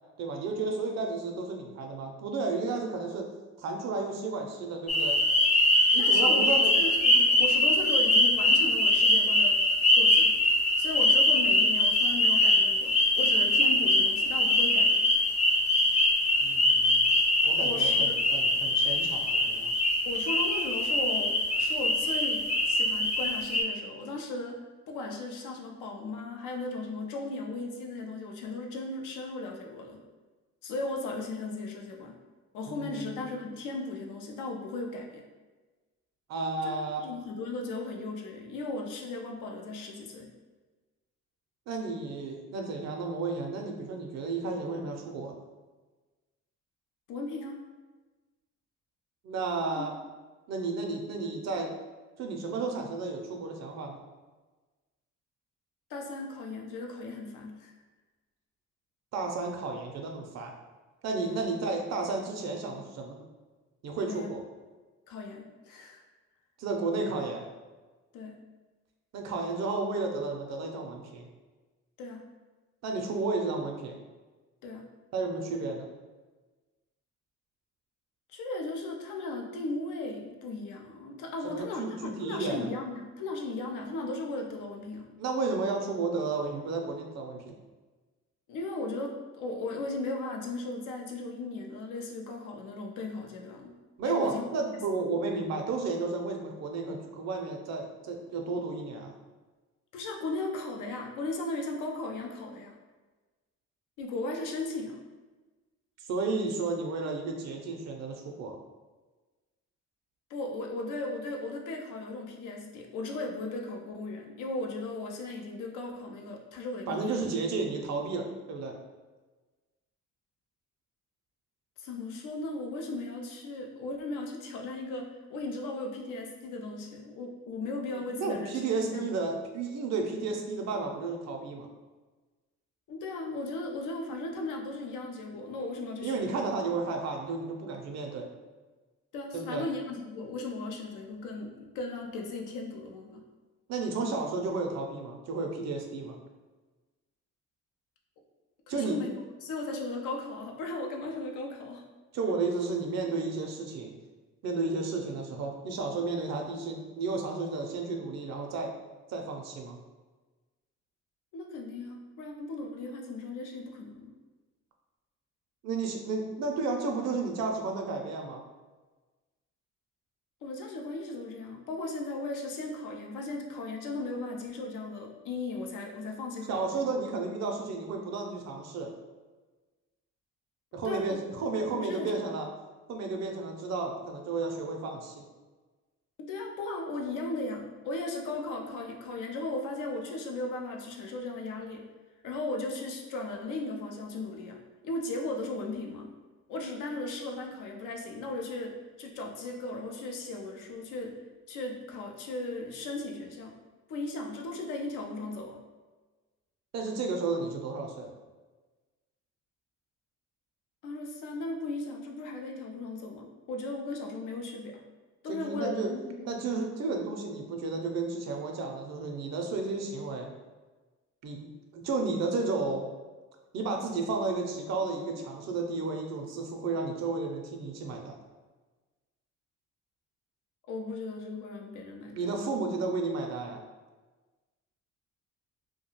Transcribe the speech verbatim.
对吧？你就觉得所有钙质是都是拧开的吗？不对，有些钙质可能是弹出来用吸管吸的，对不对？你总要不断的。我十多岁时候已经完成了我的世界观的构建，所以我之后每一年我从来没有改变过，我只是添补一些东西，但我不会改变。嗯，我感觉很很很牵强啊，这个东西。我初中的时候是我是我最喜欢观察世界的时候，我当时。不管是像什么宝妈，还有那种什么中年危机那些东西，我全都是真深入了解过的，所以我早就形成自己世界观。我后面只是单纯的添补一些东西，但我不会有改变。啊、uh, ，很多人都觉得我很幼稚，因为我的世界观保留在十几岁。那你那怎样？那我问一下，那你比如说，你觉得一开始为什么要出国？不问题啊。那那你那你那你在就你什么时候产生的有出国的想法呢？大三考研，觉得考研很烦。大三考研觉得很烦，那你那你在大三之前想的是什么？你会出国？考研。就在国内考研。对。那考研之后，为了得到什么？得到一张文凭。对啊。那你出国也是张文凭。对啊。那有什么区别呢？区别就是他们俩的定位不一样。他啊不，他俩他俩是一样的，他俩是一样的，他俩都是为了得到文凭啊。那为什么要出国得到文凭，不在国内得到文凭？因为我觉得我我我已经没有办法经受再经受一年的类似于高考的那种备考阶段了。没有啊，那不我我没明白，都是研究生，为什么国内和和外面再再要多读一年啊？不是啊，国内要考的呀，国内相当于像高考一样考的呀。你国外是申请啊。所以说你为了一个捷径选择了出国。不，我我对我对我对备考有一种 P T S D， 我之后也不会备考公务员，因为我觉得我现在已经对高考那个，它是我的。反正就是捷径，你逃避了，对不对？怎么说呢？我为什么要去？我为什么要去挑战一个我已经知道我有 P T S D 的东西？我我没有必要为自己的人。P T S D 的应对 P T S D 的办法不就是逃避吗？对啊，我觉得我觉得反正他们俩都是一样结果，那我为什么要去？因为你看到他就会害怕，你就你就不敢去面对。对啊，反正一样的结果，为什么我要选择一个更更让给自己添堵的方法？那你从小时候就会有逃避吗？就会有 P T S D 吗？就你，所以我才选择高考啊，不然我干嘛选择高考？就我的意思是你面对一些事情，面对一些事情的时候，你小时候面对它，第一，你有尝试着先去努力，然后再再放弃吗？那肯定啊，不然不努力的话，怎么知道这事情不可能？那你那那对啊，这不就是你价值观的改变吗？我的价值观一直都是这样，包括现在我也是先考研，发现考研真的没有办法经受这样的阴影，我才我才放弃。小时候的你可能遇到事情，你会不断的去尝试，后面变后面后面就变成了后面就变成了知道可能之后要学会放弃。对啊，不啊，我一样的呀，我也是高考考考研之后，我发现我确实没有办法去承受这样的压力，然后我就去转了另一个方向去努力啊，因为结果都是文凭嘛。我只是单纯的试了，发现考研不太行，那我就去去找机构，然后去写文书，去去考去申请学校，不影响，这都是在一条路上走。但是这个时候你是多少岁？二十三，但是不影响，这不是还在一条路上走吗？我觉得我跟小时候没有区别，都是为了。那就那就是这个东西，你不觉得就跟之前我讲的，就是你的随机行为，你就你的这种。你把自己放到一个极高的一个强势的地位，一种自负会让你周围的人替你一起买单。我不觉得这会让别人买单。你的父母就在为你买单呀。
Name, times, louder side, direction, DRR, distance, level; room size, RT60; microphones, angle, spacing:
voice 1, 0.2-3.3 3.6-5.2 5.9-6.7 16.4-19.8 32.6-33.2 36.3-37.1 41.7-45.4 49.2-49.9 50.5-51.7 52.2-54.0 59.1-60.5 61.0-63.2 63.8-64.4 66.6-67.5 69.1-71.3 72.8-74.0 75.1-75.9 81.4-82.7 85.2-87.5 94.0-99.1 106.1-108.6 116.9-118.7 128.1-131.7 136.0-138.3 139.3-139.7 143.7-146.2 148.7-149.0 152.1-153.9 154.4-158.7 159.1-159.8 165.6-168.4 176.5-178.9 180.7-182.5 182.9-185.3 206.7-208.1 215.3-215.9 216.3-220.3 221.2-222.8 223.5-228.2 232.1-233.6, right 3 dB, 60° right, 3 dB, 0.5 m, -32 dB
spring peepers, 4.9-23.6, left 1 dB, 25° left, 0.4 m, -23 dB
voice 2, 6.0-6.4 6.7-9.6 9.9-10.4 10.8-15.1 17.6-18.2 20.0-24.6 24.9-30.0 30.6-32.1 32.5-35.2 36.6-36.7 37.0-40.3 47.1-47.6 49.8-49.9 55.9-57.7 61.3-61.4 64.0-64.3 65.1-66.0 68.1-68.4 72.0-72.3 74.6-74.9 78.3-85.1 88.5-93.7 94.0-94.4 99.9-102.7 104.0-105.0 110.3-117.3 121.8-129.0 132.9-136.3 139.1-143.2 148.7-149.1 149.4-151.8 161.3-164.1 170.4-176.6 180.8-181.2 181.5-182.3 186.2-191.9 192.2-196.1 196.5-201.2 201.5-203.6 203.9-205.6 210.8-214.8 215.2-216.7 230.7-232.4, left 2 dB, 85° left, 2 dB, 0.5 m, -37 dB
2.3 x 2.2 x 3.0 m, 1.2 s
cardioid pair, 90°, 30 cm